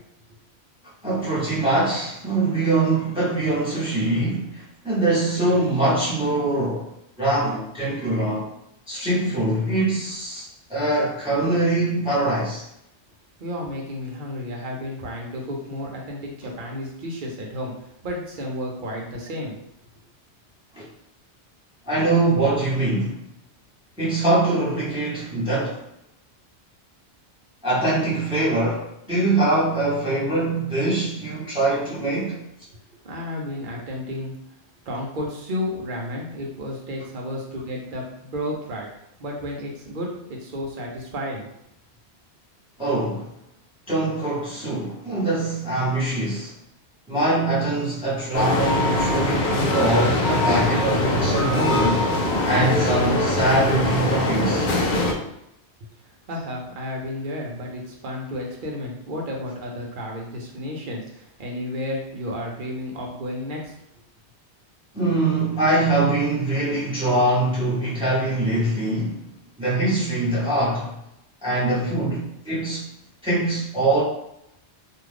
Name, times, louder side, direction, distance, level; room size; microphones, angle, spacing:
voice 1, 1.0-6.9 7.2-8.5 8.9-12.7 20.7-20.8 21.8-23.2 24.0-25.8 27.6-32.4 42.8-43.3 43.9-46.5 47.1-52.1 52.4-54.7 64.9-69.3 69.6-70.9 71.4-72.9 73.2-74.0, right 2 dB, 5° right, 1.0 m, -23 dB
voice 2, 13.4-19.6 33.0-34.3 34.9-38.9 39.2-41.5 56.3-63.7, left 1 dB, 55° right, 0.8 m, -32 dB
sound 1, 48.3-55.1, left 2 dB, 60° left, 0.7 m, -22 dB
2.6 x 2.4 x 3.4 m
omnidirectional pair, 1.1 m